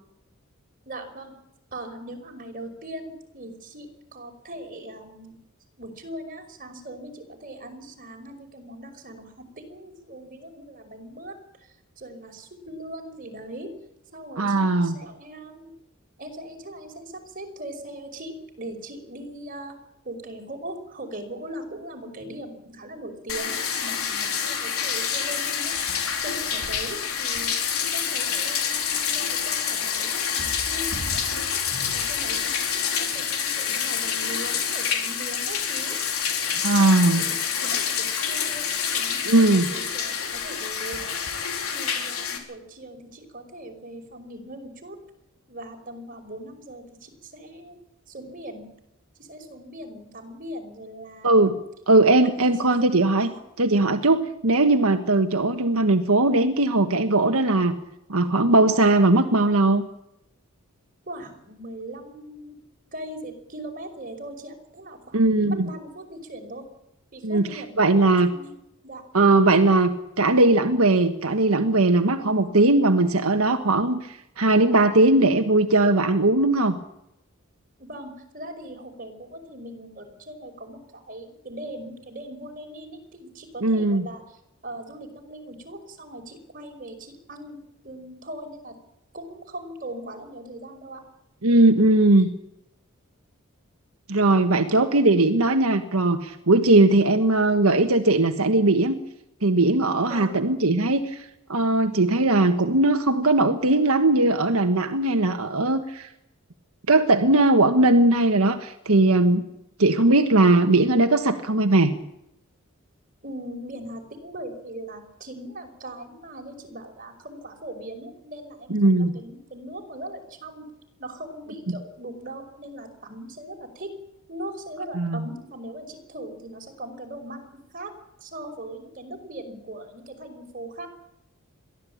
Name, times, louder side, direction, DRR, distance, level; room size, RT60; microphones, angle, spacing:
voice 1, 0.9-1.3 1.7-5.3 5.8-13.7 14.1-15.7 16.2-19.7 20.0-27.5 27.9-31.6 31.9-36.0 36.7-41.0 41.7-45.0 45.5-47.8 48.1-48.7 49.2-51.5 52.2-53.0 53.2-53.4 53.8-53.9 61.1-62.6 62.9-66.7 67.1-68.6 68.8-69.0 77.8-87.6 87.8-88.8 89.1-91.0 92.1-92.2 100.0-100.4 113.2-120.7 121.0-123.9 124.3-127.4 127.7-127.9 128.2-130.9, right 1 dB, 40° right, 4 dB, 5.4 m, -40 dB
voice 2, 14.4-14.9 36.6-37.2 39.2-39.7 51.2-51.5 51.9-53.3 53.6-57.7 58.1-59.8 65.1-65.7 67.2-68.3 69.1-76.7 83.6-84.0 91.4-92.3 94.1-99.0 99.4-101.2 101.5-106.1 106.9-109.4 109.8-111.9 118.7-119.2 124.9-125.2, right 2 dB, 90° right, 6 dB, 1.6 m, -19 dB
Bathtub (filling or washing), 23.3-42.4, left 7 dB, 85° left, 4.3 m, -27 dB
22.5 x 15.5 x 8.7 m, 0.81 s
head